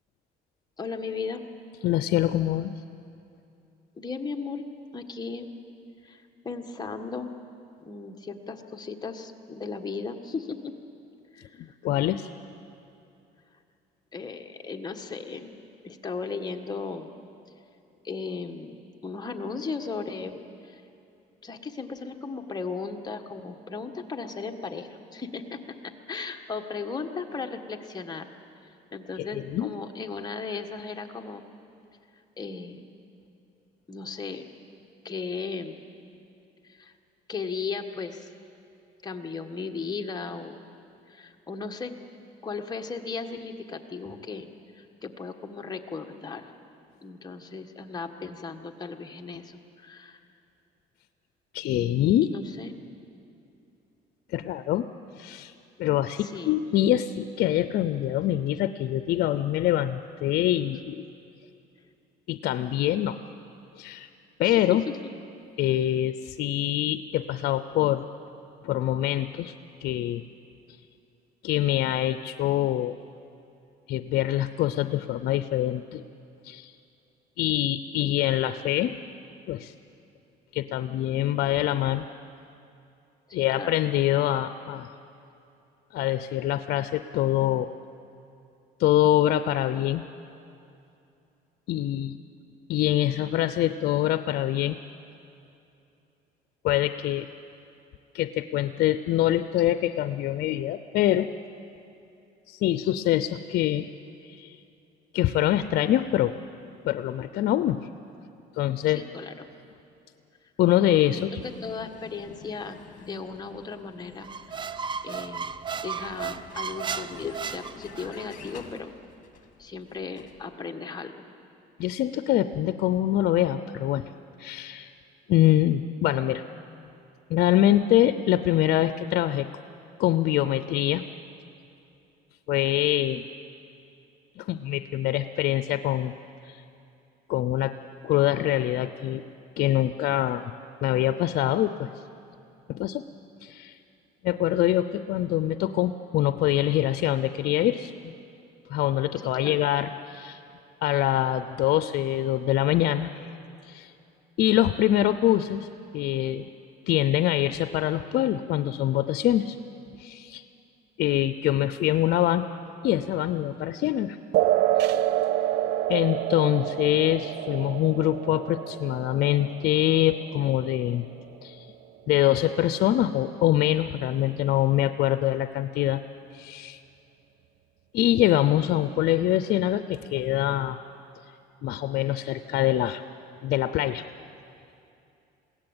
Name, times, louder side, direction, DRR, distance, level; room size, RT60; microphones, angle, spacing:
voice 1, 0.8-1.4 4.0-4.6 4.9-5.5 6.0-7.3 7.8-10.7 11.3-11.7 14.1-17.1 18.0-20.8 21.4-28.3 28.9-31.4 32.4-32.9 33.9-34.4 35.0-35.8 36.6-36.9 37.3-38.3 39.0-40.6 41.1-42.0 42.4-44.5 44.7-46.5 47.0-50.2 51.7-52.7 54.4-54.5 56.2-56.6 64.4-64.8 83.3-83.7 108.9-109.5 111.2-114.6 115.0-115.5 115.8-118.9 119.6-121.1 149.4-149.6, left 4 dB, 25° left, 4 dB, 1.6 m, -36 dB
voice 2, 1.8-2.7 11.6-12.3 29.2-29.7 51.5-52.3 54.3-54.8 55.2-55.5 55.8-61.0 62.3-63.1 63.8-64.1 64.4-64.8 65.6-68.1 68.6-69.5 69.8-70.2 71.4-73.0 73.9-76.0 76.4-76.7 77.4-79.0 79.5-79.7 80.5-82.1 83.3-84.9 85.9-87.7 88.8-90.0 91.7-92.2 92.7-94.8 96.6-97.3 98.1-101.3 102.5-103.9 104.2-104.6 105.1-106.3 106.8-107.8 108.6-109.0 110.6-111.4 121.8-124.0 124.4-124.9 125.3-126.4 127.3-129.5 130.0-131.0 132.5-133.2 134.4-136.1 136.4-136.6 137.3-137.7 138.0-139.2 139.6-140.5 140.8-141.9 142.7-143.0 143.4-143.8 144.2-148.1 148.7-150.4 150.8-153.3 153.6-153.9 154.4-155.7 155.9-156.4 156.9-159.6 160.0-160.4 161.0-162.4 162.8-164.2 165.9-171.1 171.4-171.7 172.1-176.0 176.3-176.8 177.9-180.8 181.6-183.0 183.4-184.1, left 13 dB, 70° left, 12 dB, 0.6 m, -24 dB
Vehicle, 111.4-120.5, left 7 dB, 50° left, 1.9 m, -49 dB
Squeak, 114.2-118.3, right 6 dB, 30° right, 0.6 m, -34 dB
sound 1, 164.3-171.4, right 13 dB, 80° right, 0.5 m, -27 dB
21.5 x 17.0 x 8.9 m, 2.7 s
cardioid pair, 110°, 17 cm